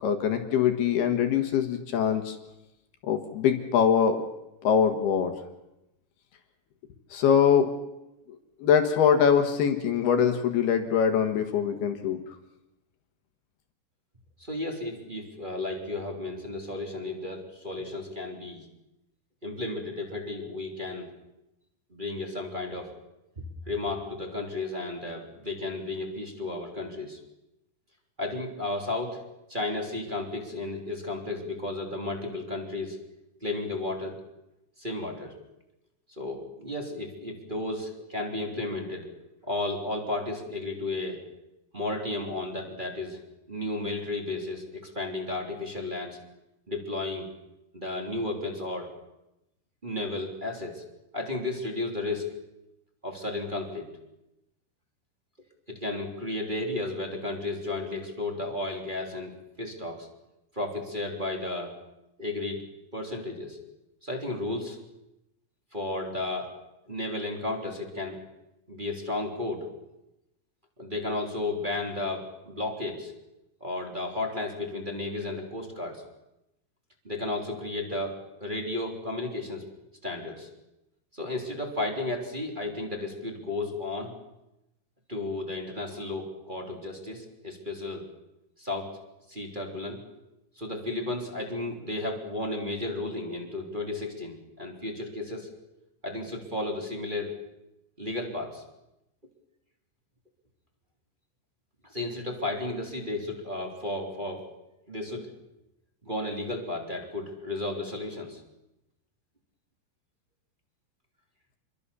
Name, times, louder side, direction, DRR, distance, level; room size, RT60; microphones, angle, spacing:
voice 1, 0.0-2.4 3.0-4.3 4.6-5.4 7.1-7.8 8.6-12.2, left 7 dB, 65° left, 7 dB, 3.0 m, -23 dB
voice 2, 14.4-18.6 19.4-21.1 21.9-22.9 23.4-27.2 28.2-29.2 29.5-33.0 33.4-34.2 34.8-35.3 36.2-39.1 39.4-41.2 41.7-43.2 43.5-46.2 46.7-47.3 47.7-48.9 49.8-50.8 51.1-52.3 53.0-54.0 55.7-59.3 59.6-60.1 60.5-61.8 62.2-62.7 62.9-63.6 64.0-64.8 65.7-66.5 66.9-68.2 68.7-69.7 70.8-73.1 73.6-76.0 77.0-79.6 80.0-80.5 81.1-84.1 85.1-88.0 88.6-89.0 89.3-90.0 90.6-95.5 96.0-97.4 98.0-98.6 101.8-104.5 104.9-105.3 106.0-108.4, left 2 dB, 15° right, 1 dB, 2.1 m, -33 dB
28.0 x 23.0 x 7.0 m, 0.91 s
omnidirectional pair, 5.9 m